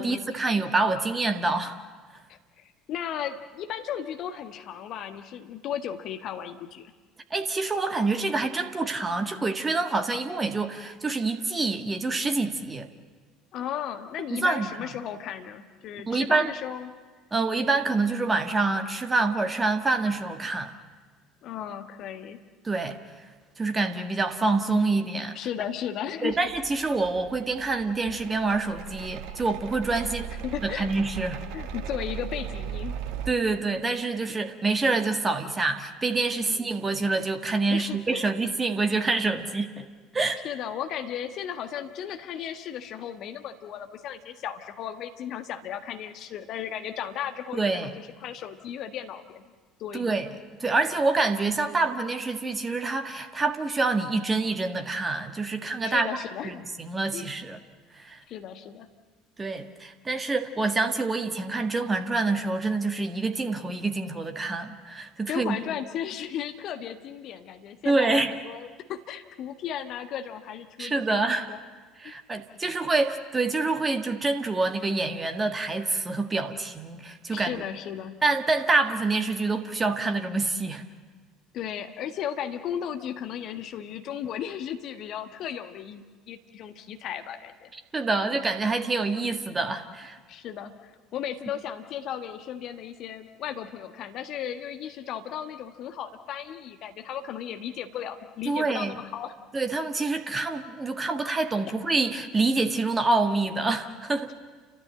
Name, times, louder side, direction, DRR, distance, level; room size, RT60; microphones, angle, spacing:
voice 1, 0.0-1.8 7.3-12.9 14.3-14.9 16.1-16.5 17.3-20.7 22.6-23.0 23.6-25.4 26.2-30.3 30.6-31.4 33.3-39.9 40.1-40.4 47.5-47.9 49.9-50.3 50.6-56.1 56.4-57.6 57.9-58.2 59.4-65.6 67.8-68.3 70.8-71.5 72.0-77.6 78.2-80.8 87.9-90.2 98.4-99.0 99.5-104.3, right 3 dB, 20° right, 6 dB, 1.7 m, -26 dB
voice 2, 2.3-6.9 13.5-17.0 21.4-22.4 25.3-26.4 30.0-30.1 30.4-30.9 31.5-33.0 36.4-36.7 37.7-38.2 40.4-49.4 49.8-50.2 55.8-56.6 57.1-57.2 58.3-58.9 65.3-71.2 71.5-71.6 72.0-72.1 77.3-78.2 81.5-87.7 90.3-99.3, left 9 dB, 50° left, 7 dB, 1.5 m, -35 dB
sound 1, 26.3-33.3, right 7 dB, 60° right, 1.3 m, -38 dB
30.0 x 14.5 x 7.7 m, 1.4 s
figure-of-eight pair, 60°, 0 cm